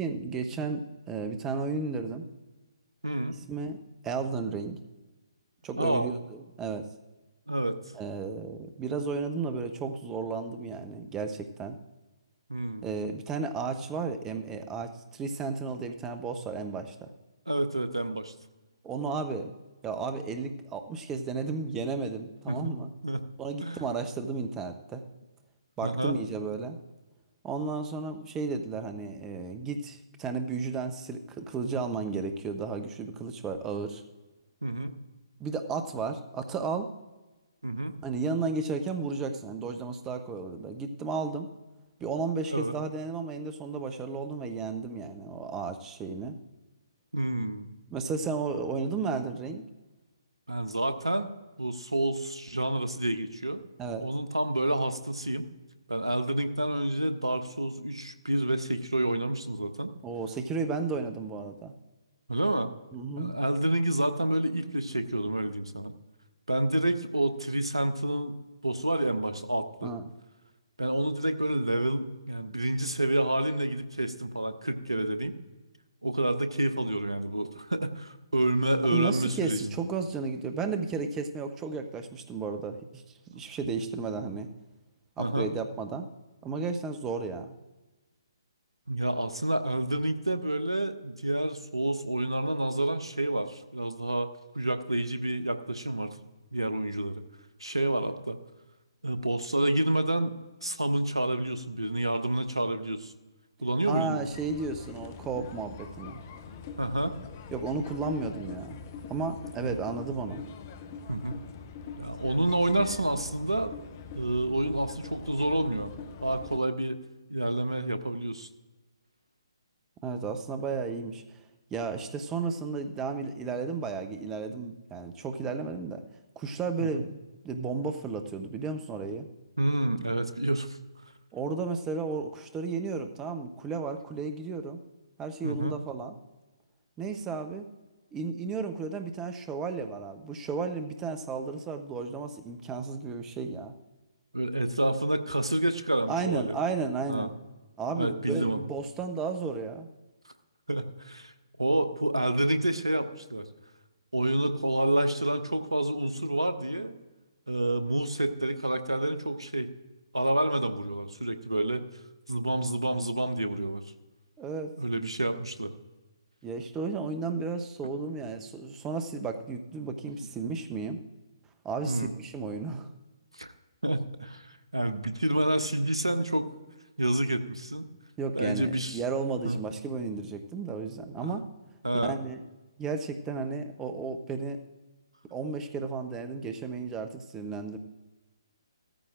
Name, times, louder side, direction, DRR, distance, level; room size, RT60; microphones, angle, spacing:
voice 1, 0.0-2.2 3.3-3.8 4.0-4.8 5.6-6.9 7.9-11.8 12.8-17.1 18.8-19.5 19.8-22.9 23.4-25.0 25.8-26.8 27.4-34.0 35.4-36.9 38.0-41.5 42.0-46.4 47.9-49.6 53.8-54.0 60.0-61.7 62.9-63.3 69.8-70.1 78.9-83.0 83.3-84.5 85.2-86.1 86.4-87.5 103.9-106.2 107.5-108.8 109.1-110.4 120.0-121.2 121.7-126.0 126.4-127.2 127.4-129.3 131.3-134.8 135.2-136.2 137.0-137.7 138.1-143.7 146.1-147.4 147.8-149.9 164.4-164.7 166.4-171.0 171.6-172.9 178.2-181.5 182.0-182.4 182.8-184.6 185.3-187.8, right 4 dB, 15° right, 7 dB, 0.8 m, -33 dB
voice 2, 3.0-3.4 5.8-6.1 7.5-7.8 12.5-12.9 17.5-18.3 22.5-22.7 23.0-23.2 23.6-23.8 25.8-26.2 34.6-35.0 37.6-37.9 42.5-42.7 47.1-47.7 50.5-51.3 51.6-53.6 54.0-55.5 55.9-59.9 62.3-62.7 63.2-65.9 66.5-69.9 70.8-75.4 76.0-79.7 85.2-85.5 88.9-96.1 96.5-97.2 97.6-98.4 99.0-100.4 100.6-103.1 103.6-104.3 106.8-107.1 109.6-109.8 111.1-111.4 112.0-113.7 114.1-115.9 116.2-117.0 117.3-118.5 126.8-127.0 129.6-130.7 135.4-135.8 144.3-146.5 147.1-147.3 147.9-148.6 150.7-151.3 151.6-153.5 154.1-157.0 157.5-159.7 160.1-161.8 162.3-163.8 164.8-165.7 170.2-170.3 171.8-172.1 173.3-173.5 173.8-176.5 177.0-177.8 178.3-179.0 179.4-179.6 181.2-181.3 181.8-182.2, right 1 dB, 85° right, 10 dB, 1.0 m, -28 dB
sound 1, 104.3-116.6, left 6 dB, 30° left, 0.7 m, -43 dB
16.5 x 14.0 x 2.5 m, 1.1 s
figure-of-eight pair, 135°, 3 cm